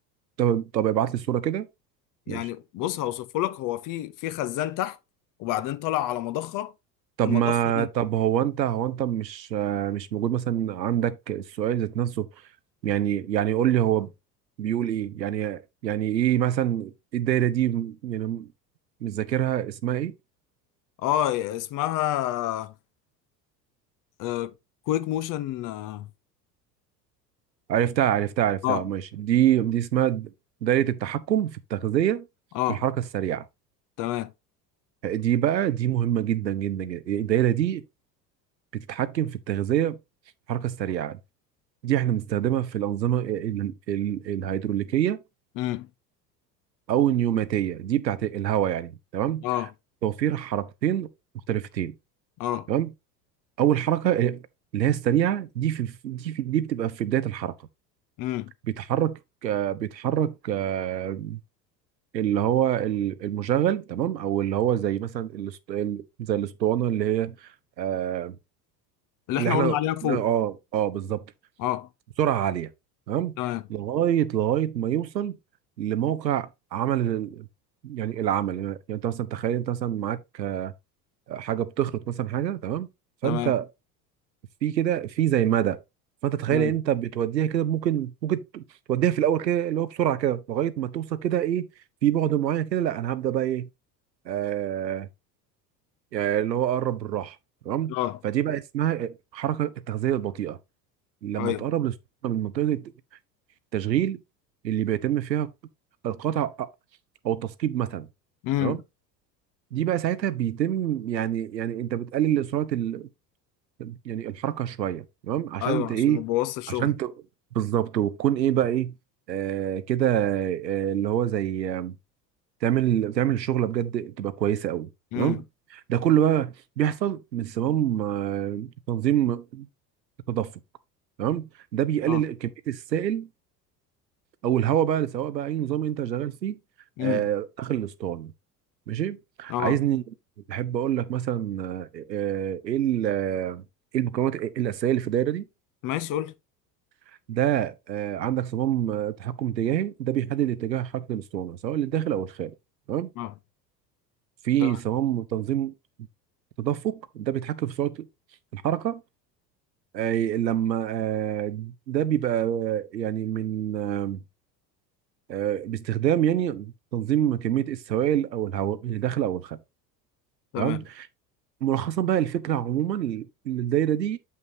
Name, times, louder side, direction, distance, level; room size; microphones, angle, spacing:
voice 1, 0.4-1.7 2.3-2.5 7.2-12.3 12.8-14.1 14.6-18.5 19.0-20.1 27.7-30.3 30.6-32.3 32.7-33.4 35.0-37.8 38.7-40.0 40.5-41.2 41.8-45.2 46.9-49.4 50.0-51.1 51.5-51.9 52.7-52.9 53.6-54.4 54.7-57.5 58.7-61.4 62.1-67.3 67.8-68.4 69.4-69.8 70.0-71.2 72.2-72.7 73.1-73.3 73.7-75.4 75.8-77.5 77.8-80.7 81.3-82.9 83.2-83.7 84.6-85.8 86.2-88.6 88.9-91.7 92.0-93.7 94.3-95.1 96.1-97.4 97.6-97.9 98.2-100.6 101.2-101.9 102.2-102.9 103.7-104.2 104.6-105.5 106.0-106.7 107.2-108.1 108.6-108.8 109.7-113.1 113.8-116.2 116.8-117.1 117.5-118.9 119.3-122.0 122.6-124.9 125.2-125.4 125.9-129.7 130.3-130.5 131.2-133.3 134.4-136.6 137.0-138.3 138.9-140.0 140.5-143.6 143.9-145.5 147.3-152.5 152.9-153.1 154.4-155.7 156.6-158.1 158.5-159.0 159.9-164.2 165.3-169.6 170.6-171.1 171.6-174.2, right 11 dB, 85° right, 0.7 m, -26 dB
voice 2, 2.3-5.0 5.4-6.7 7.2-7.9 21.0-22.7 24.2-24.5 24.9-26.1 28.6-28.8 32.5-32.8 34.0-34.3 45.6-45.9 49.4-49.7 52.4-52.7 58.2-58.5 69.3-70.2 71.6-71.9 73.4-73.6 83.2-83.5 86.5-86.7 97.9-98.2 101.4-101.6 108.4-108.8 115.6-116.9 125.1-125.4 132.1-132.2 137.0-137.3 139.5-139.8 145.8-146.3 153.2-153.3 154.6-154.8 170.5-170.8, left 13 dB, 40° left, 0.7 m, -28 dB
7.9 x 5.6 x 2.8 m
figure-of-eight pair, 75°, 49 cm